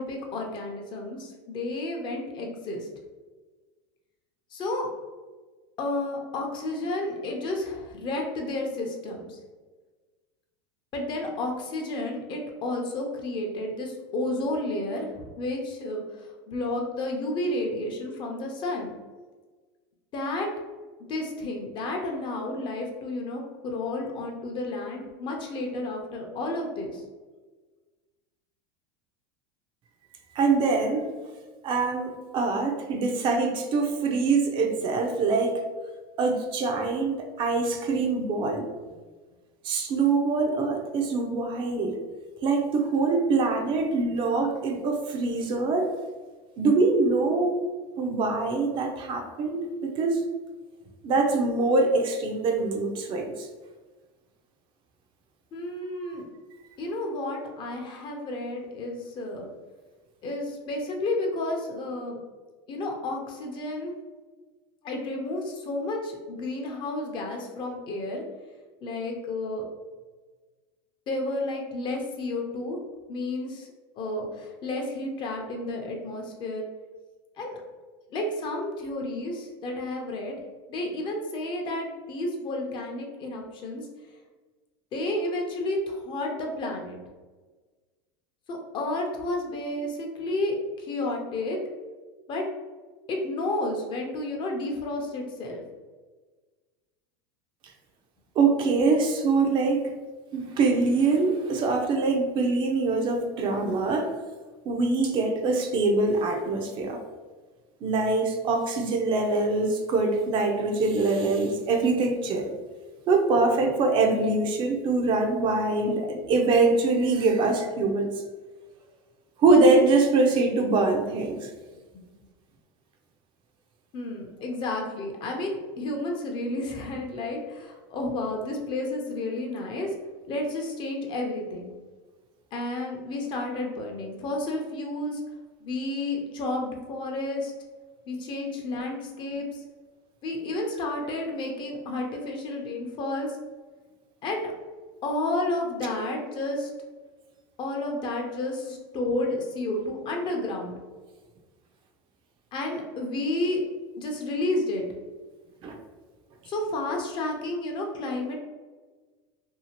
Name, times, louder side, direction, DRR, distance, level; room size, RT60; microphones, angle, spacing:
voice 1, 0.0-2.8 4.5-4.9 5.8-9.4 10.9-18.9 20.1-20.5 21.1-27.0 55.5-56.2 56.8-59.5 60.2-62.2 62.7-63.9 64.8-68.2 68.8-69.6 71.1-72.8 73.1-73.7 74.0-76.7 77.4-77.6 78.1-80.4 80.7-83.9 84.9-87.0 88.5-91.6 92.3-92.4 93.1-95.6 121.9-122.0 123.9-129.9 130.3-131.7 132.5-135.2 135.6-137.5 138.1-139.6 140.2-143.3 144.2-144.5 145.0-146.7 147.6-150.8 152.5-153.6 154.0-154.9 156.5-158.3, left 2 dB, 40° left, 2 dB, 0.6 m, -31 dB
voice 2, 30.3-31.1 31.6-35.6 36.2-38.7 39.6-42.0 42.4-45.9 46.6-47.6 48.0-50.2 51.0-53.5 56.0-56.2 98.4-99.9 100.3-104.1 104.7-107.0 107.8-112.5 113.1-118.1 119.4-121.5 155.6-155.8, right 3 dB, 40° right, 3 dB, 0.4 m, -24 dB
2.7 x 2.4 x 2.8 m, 1.3 s
supercardioid pair, 120°, 13 cm